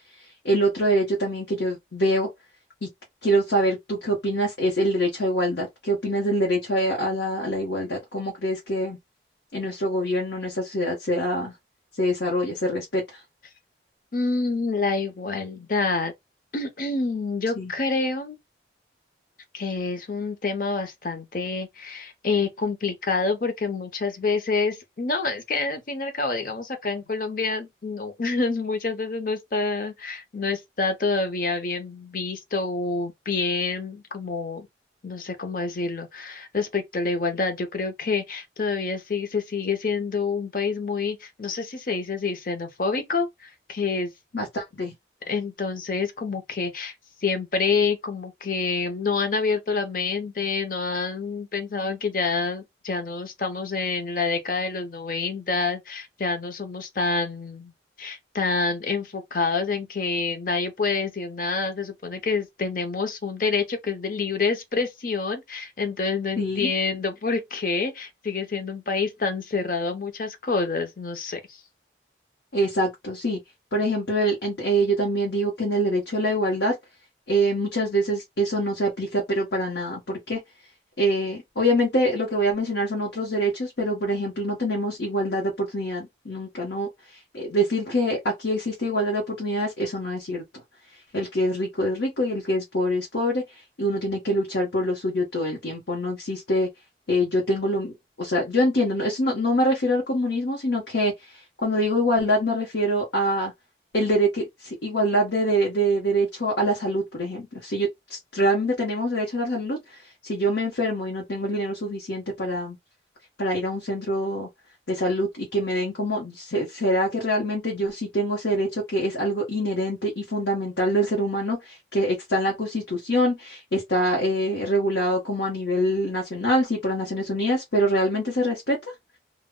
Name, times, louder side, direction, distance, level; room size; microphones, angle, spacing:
voice 1, 0.2-2.3 2.8-2.9 3.2-9.0 9.5-11.5 12.0-13.2 17.6-17.7 44.3-44.9 66.4-66.7 72.5-73.4 73.7-76.7 77.3-80.4 81.0-90.4 91.1-96.7 97.1-103.5 103.9-112.8 113.4-114.5 114.9-128.8, equal, 75° left, 0.8 m, -25 dB
voice 2, 14.1-16.1 16.5-18.4 19.5-34.7 35.0-44.1 45.3-46.9 47.2-57.7 58.0-71.6, left 4 dB, 50° left, 0.6 m, -27 dB
2.1 x 2.1 x 3.5 m
head